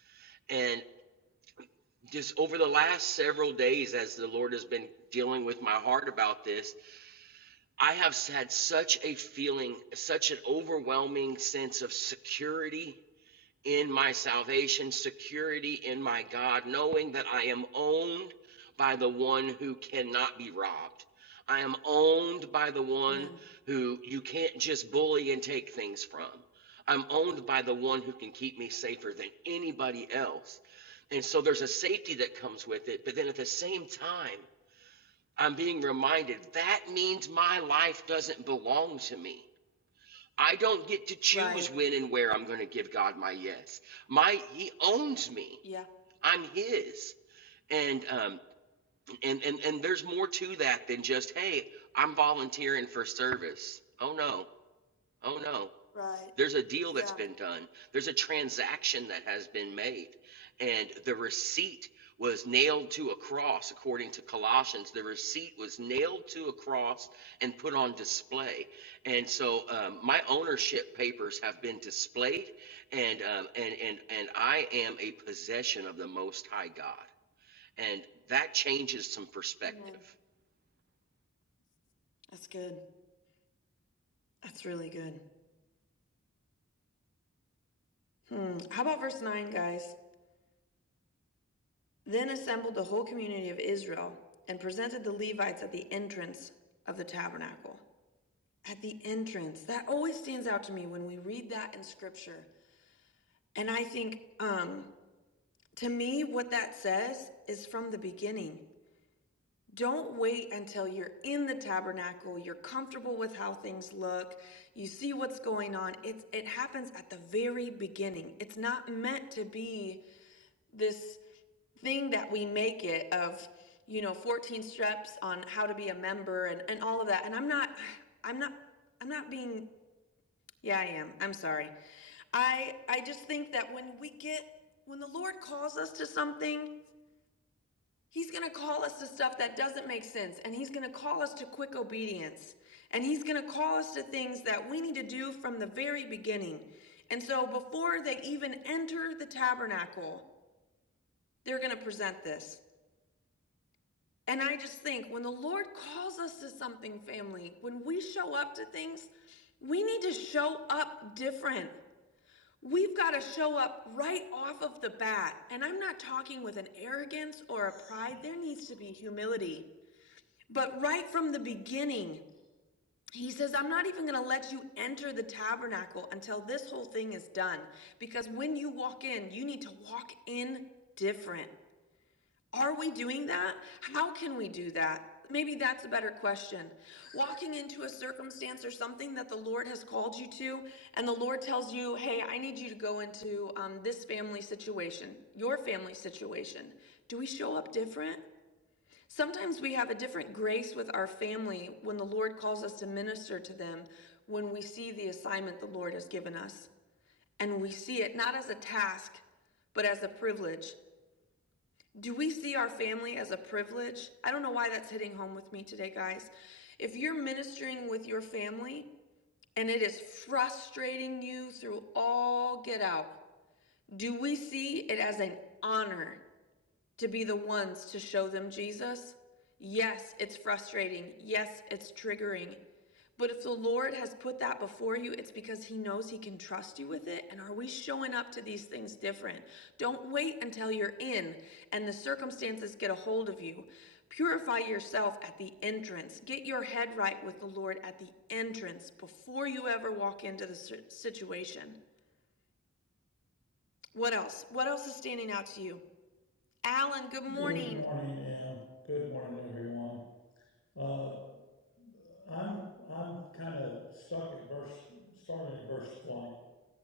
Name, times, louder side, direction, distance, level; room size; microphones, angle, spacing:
voice 1, 0.2-0.8 1.6-1.7 2.0-7.5 7.8-12.9 13.6-20.9 21.2-26.4 26.7-34.5 35.4-39.4 40.1-45.6 46.2-48.4 49.1-54.5 55.2-55.7 56.4-77.1 77.5-79.7, right 6 dB, 50° right, 0.7 m, -32 dB
voice 2, 41.3-41.7 45.6-45.9 55.9-56.3 56.9-57.2 79.6-80.0 82.5-82.8 84.4-85.2 88.3-89.9 92.1-94.2 94.5-96.5 96.8-97.8 98.6-102.4 103.5-104.9 105.8-108.6 109.7-120.4 120.7-121.2 121.8-123.5 123.9-128.5 129.0-129.7 130.6-134.4 134.9-136.7 138.1-150.2 151.4-152.6 154.3-161.7 162.6-169.6 170.1-170.2 170.5-172.2 173.1-180.6 181.0-181.5 182.5-185.0 185.3-198.2 198.9-206.7 207.4-209.1 209.7-210.7 211.9-218.9 219.6-223.1 223.9-225.4 225.6-226.2 227.0-229.1 229.6-232.6 233.2-251.8 253.9-255.8 256.6-257.9, left 3 dB, 65° left, 1.7 m, -35 dB
voice 3, 167.5-167.9 168.7-168.8 186.9-187.3 257.3-260.0 260.4-260.5 260.8-261.2 261.8-266.3, left 2 dB, 90° left, 6.9 m, -40 dB
27.0 x 16.5 x 9.2 m
head